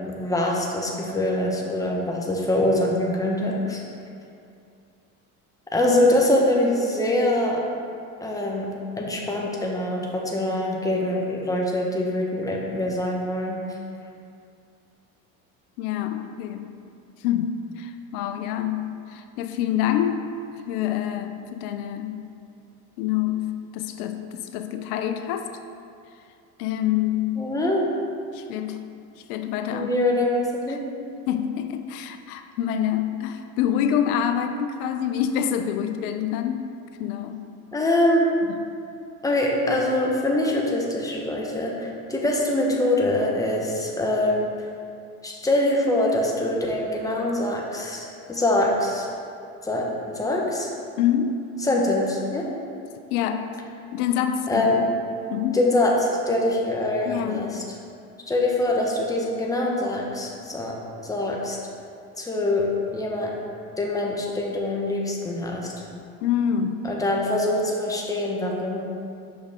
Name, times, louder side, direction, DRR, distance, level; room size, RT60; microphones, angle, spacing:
voice 1, 0.0-3.8 5.7-7.6 8.2-8.7 9.0-13.6 27.4-27.9 29.7-30.9 37.7-38.3 39.2-44.5 45.2-49.1 49.6-50.7 51.6-52.5 54.5-54.8 55.5-57.6 58.3-60.8 61.0-61.6 62.2-63.4 63.8-65.7 66.8-68.8, left 1 dB, 10° left, -2 dB, 0.9 m, -24 dB
voice 2, 15.8-16.7 17.2-20.3 20.7-22.2 23.0-25.5 26.6-27.5 28.3-28.9 29.3-29.9 30.7-30.8 31.3-36.6 37.0-37.5 38.5-38.6 51.0-51.4 53.1-53.5 53.9-54.7 55.3-55.6 57.0-57.6 66.2-66.9, left 9 dB, 85° left, 8 dB, 0.5 m, -26 dB
6.1 x 5.2 x 3.5 m, 2.4 s
supercardioid pair, 100°, 44 cm